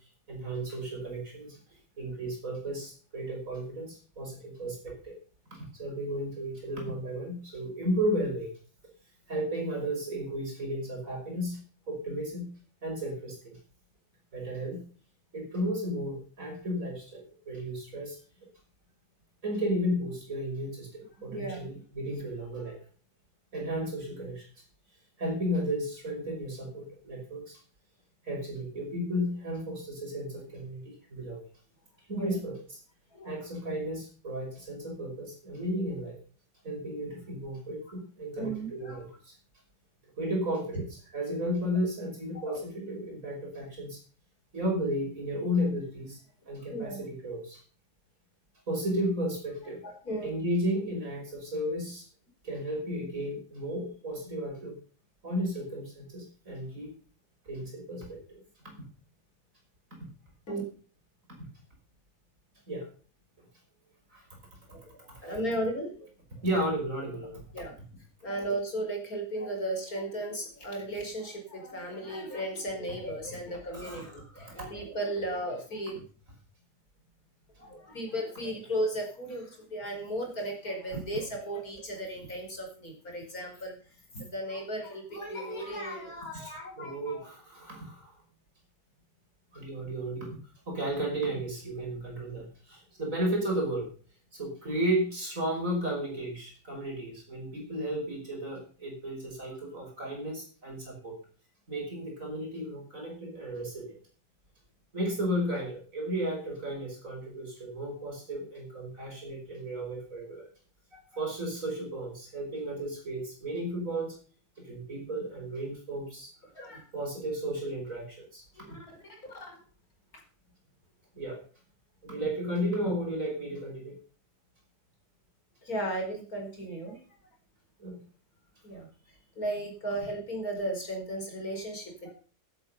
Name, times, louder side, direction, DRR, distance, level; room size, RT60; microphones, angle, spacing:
voice 1, 0.3-1.6 2.0-5.1 5.5-8.5 9.3-11.6 11.9-12.5 12.8-13.6 14.3-14.9 15.3-18.2 19.4-22.8 23.5-24.5 25.2-27.6 28.2-31.4 32.1-32.8 33.2-36.2 36.6-39.3 40.2-44.0 44.5-46.2 46.5-47.6 48.7-49.8 50.2-52.1 52.4-54.8 55.2-56.9 57.5-58.4 62.7-62.9 64.1-64.2 65.2-65.3 66.4-67.4 73.7-74.7 86.8-88.1 89.5-90.4 90.7-93.9 94.3-101.2 101.7-104.0 104.9-110.4 110.9-114.2 114.6-116.3 116.6-118.4 121.1-121.4 122.0-124.0 127.8-128.0 132.1-132.2, equal, 55° right, 0 dB, 6.3 m, -34 dB
voice 2, 21.1-21.7 32.1-32.4 33.1-33.3 38.4-39.0 42.3-42.6 46.6-47.0 49.8-50.3 60.5-60.6 64.7-66.1 67.5-67.7 68.2-76.0 77.6-83.7 84.1-87.2 116.6-116.8 118.5-118.7 125.6-127.0 128.6-128.9 129.4-131.9, right 1 dB, 60° left, 2 dB, 5.3 m, -35 dB
12.5 x 12.0 x 5.7 m, 0.40 s
omnidirectional pair, 1.7 m